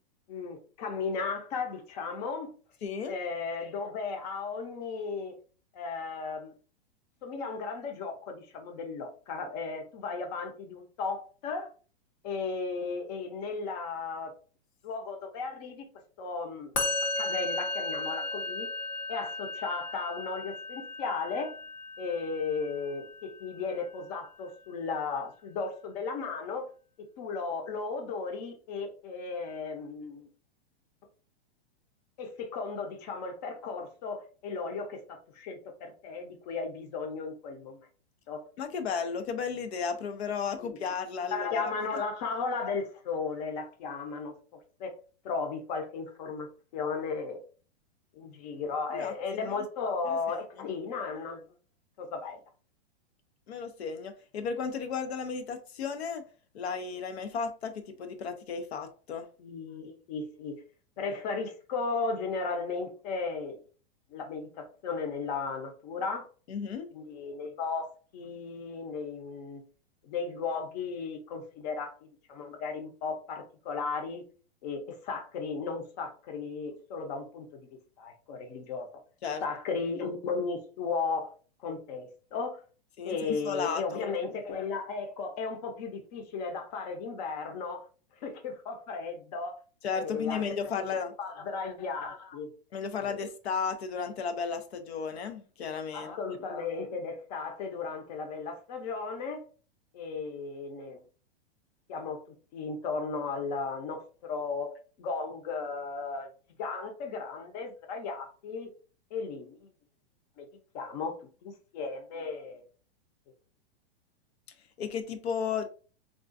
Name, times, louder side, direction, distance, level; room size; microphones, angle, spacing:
voice 1, 0.3-2.5 3.1-5.3 5.7-6.5 7.2-11.7 12.2-14.3 14.8-15.8 16.2-16.7 17.2-18.7 19.1-21.5 22.0-26.7 27.0-30.3 32.2-37.8 38.3-38.4 40.6-40.8 41.3-44.3 44.8-44.9 45.2-46.5 46.7-47.4 48.1-51.4 52.0-52.4 59.4-60.6 61.0-63.6 64.1-66.3 66.9-69.6 70.0-74.2 74.6-77.6 78.0-78.9 79.4-81.3 81.6-82.6 83.0-87.8 88.2-89.6 90.0-90.7 91.2-92.5 93.0-93.2 95.9-99.4 99.9-101.0 101.9-102.2 102.5-104.7 105.0-106.3 106.6-108.7 109.1-109.6 110.4-110.5 110.7-111.2 111.4-112.6, left 4 dB, 40° left, 0.7 m, -35 dB
voice 2, 2.8-3.2 38.6-42.0 48.9-49.6 50.1-50.7 53.5-56.2 56.5-59.3 66.5-66.9 79.2-79.4 83.0-84.1 89.8-91.1 92.7-96.2 114.8-115.7, left 6 dB, 90° left, 0.6 m, -34 dB
Musical instrument, 16.7-24.0, left 2 dB, 20° left, 0.3 m, -36 dB
3.6 x 2.3 x 2.5 m
supercardioid pair, 155°, 31 cm